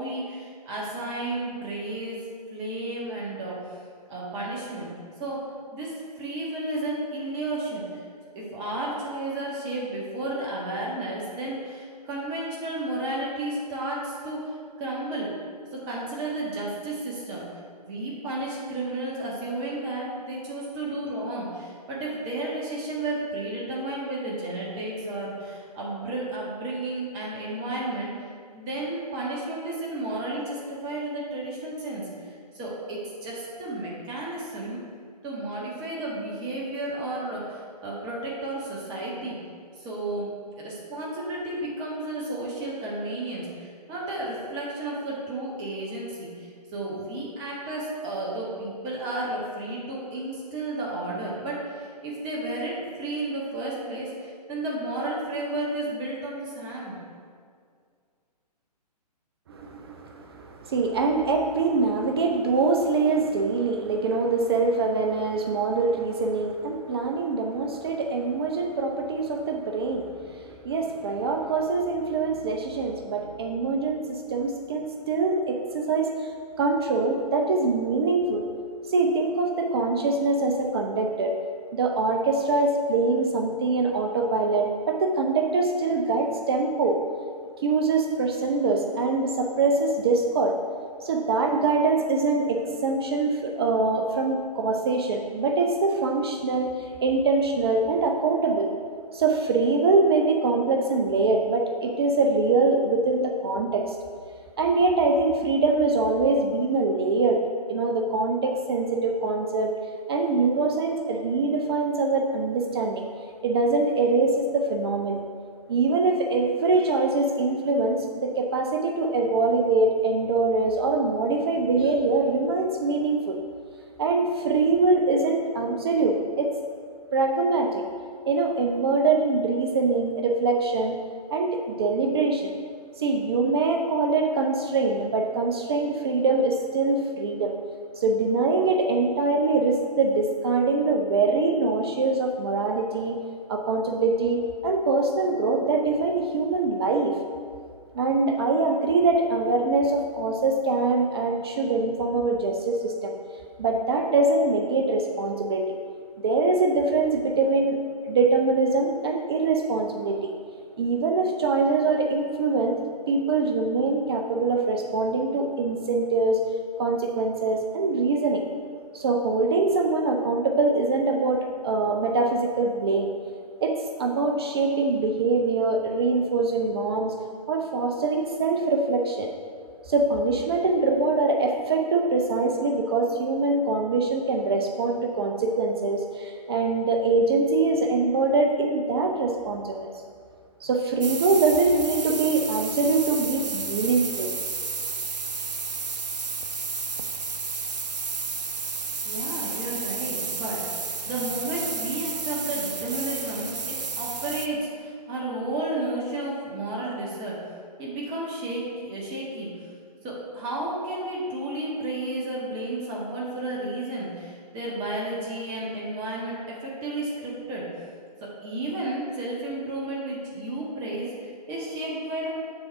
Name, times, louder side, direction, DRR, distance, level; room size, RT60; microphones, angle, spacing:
voice 1, 0.0-2.2 2.5-3.8 4.1-4.9 5.2-5.4 5.7-8.0 8.3-15.3 15.7-17.4 17.8-28.3 28.5-34.8 35.2-39.4 39.8-40.3 40.6-57.0 199.0-200.6 201.0-207.4 207.8-209.5 210.0-217.6 218.4-222.3, right 2 dB, 20° right, -4 dB, 1.5 m, -32 dB
voice 2, 59.5-76.1 76.6-78.4 78.9-81.4 81.7-87.0 87.6-90.5 91.0-98.7 99.1-104.0 104.6-107.4 107.7-109.7 110.1-113.0 113.4-115.2 115.7-123.4 124.0-126.5 127.1-127.8 128.3-131.0 131.3-132.5 133.0-137.5 138.0-143.2 143.5-147.2 147.9-153.1 153.6-155.6 156.2-157.8 158.0-160.3 160.8-162.8 163.1-166.4 166.8-168.4 168.9-173.1 173.6-177.1 177.5-179.3 179.9-189.9 190.6-194.3, right 3 dB, 35° right, 3 dB, 0.5 m, -24 dB
sound 1, 191.0-204.5, right 4 dB, 75° right, 0.6 m, -32 dB
7.0 x 3.9 x 5.7 m, 2.1 s
figure-of-eight pair, 135°, 21 cm